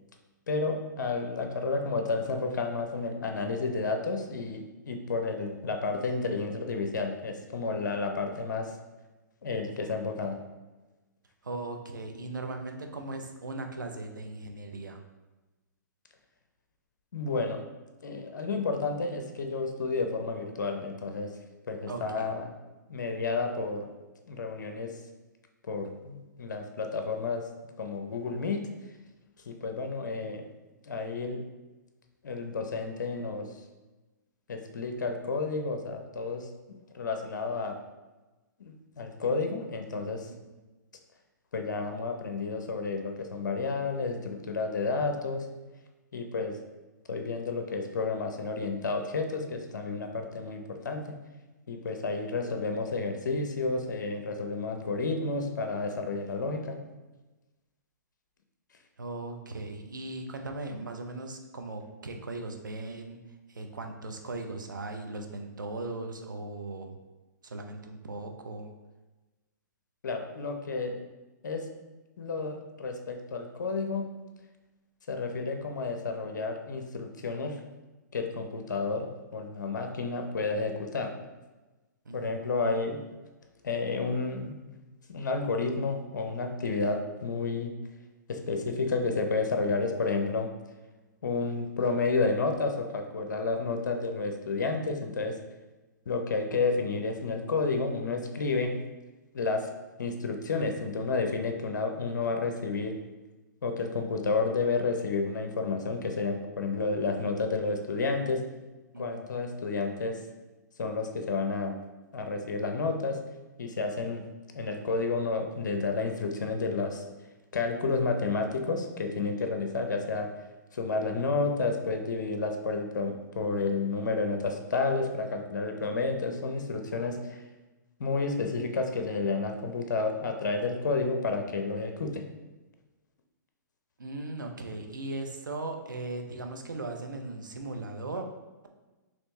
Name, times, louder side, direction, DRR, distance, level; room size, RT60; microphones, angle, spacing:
voice 1, 0.5-8.7 9.4-10.4 17.1-17.6 18.0-21.3 21.7-22.5 22.9-23.9 24.3-24.9 25.7-27.4 27.8-28.6 29.5-30.4 30.9-31.4 32.2-33.5 34.5-37.7 38.6-40.3 41.5-45.5 46.1-46.6 47.1-51.2 51.7-56.8 70.0-71.0 71.4-71.6 72.2-74.0 75.1-77.6 78.1-79.1 79.3-81.1 82.1-83.0 83.6-84.5 85.1-87.7 88.3-90.5 91.2-95.3 96.1-98.7 99.3-99.7 100.0-103.0 103.6-108.4 109.0-110.2 110.8-111.7 112.1-113.2 113.6-114.2 114.5-117.0 117.5-120.3 120.7-127.4 128.0-132.2, left 3 dB, 75° left, 4 dB, 0.7 m, -31 dB
voice 2, 11.4-15.0 21.9-22.3 40.3-40.4 59.0-63.2 63.5-67.0 67.4-68.7 82.1-82.4 108.9-109.2 134.0-138.3, right 2 dB, 90° right, 4 dB, 0.6 m, -38 dB
4.3 x 3.0 x 3.1 m, 1.1 s
hypercardioid pair, 125°, 10 cm